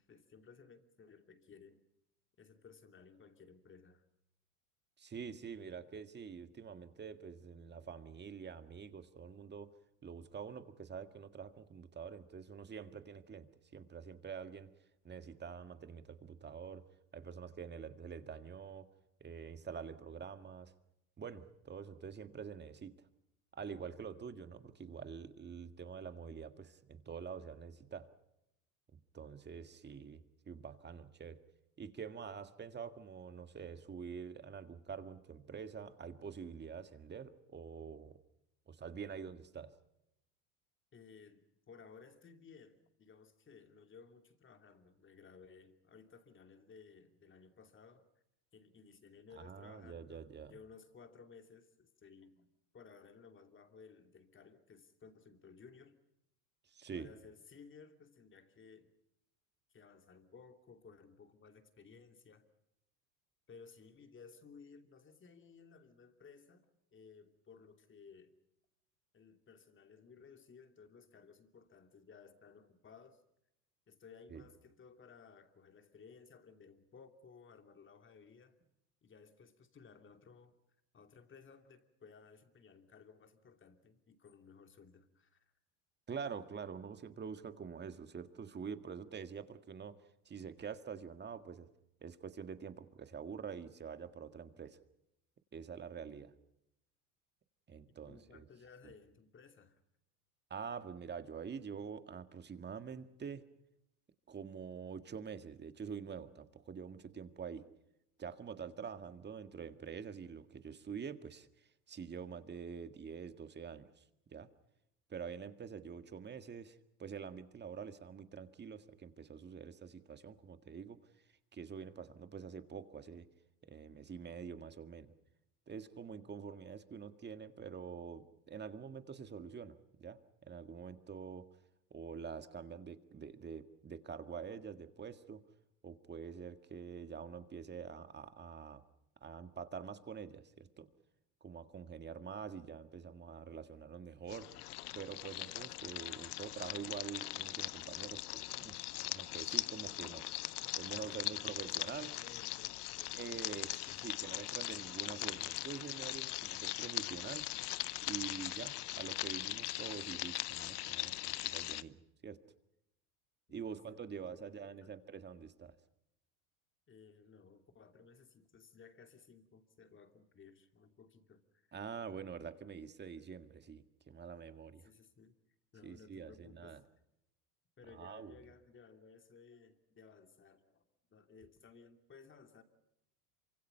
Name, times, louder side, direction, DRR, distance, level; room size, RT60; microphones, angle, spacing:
voice 1, 0.0-1.8 2.4-4.0 40.9-48.1 48.5-52.5 52.7-56.0 56.9-58.9 59.7-62.5 63.5-68.3 69.1-73.2 73.9-78.5 79.0-80.5 80.9-85.5 98.1-99.8 150.4-150.8 151.1-151.2 151.5-153.5 153.9-154.0 154.3-154.4 163.5-165.1 166.9-171.7 174.8-175.3 175.7-176.8 177.8-180.8 181.1-182.6, left 5 dB, 25° left, 7 dB, 2.9 m, -59 dB
voice 2, 5.0-9.7 10.0-14.7 15.0-18.9 19.2-20.7 21.2-23.0 23.5-28.1 28.9-31.4 31.8-38.2 38.7-39.7 49.3-50.5 56.7-57.1 74.3-74.4 86.1-90.0 90.2-91.7 92.0-94.8 95.5-96.3 97.7-98.4 100.5-103.4 104.3-107.6 108.2-114.0 114.3-114.5 115.1-121.0 121.5-123.3 123.6-125.1 125.7-131.5 131.9-135.4 135.8-138.8 139.2-140.9 141.4-144.6 144.9-148.8 149.0-150.2 150.8-152.1 153.1-157.5 158.0-162.4 163.5-165.7 171.7-174.9 175.8-176.8 177.9-178.4, right 6 dB, 25° right, 10 dB, 1.7 m, -46 dB
sound 1, 144.3-161.8, left 16 dB, 85° left, 0.8 m, -40 dB
27.5 x 25.0 x 5.6 m, 0.82 s
hypercardioid pair, 100°, 45 cm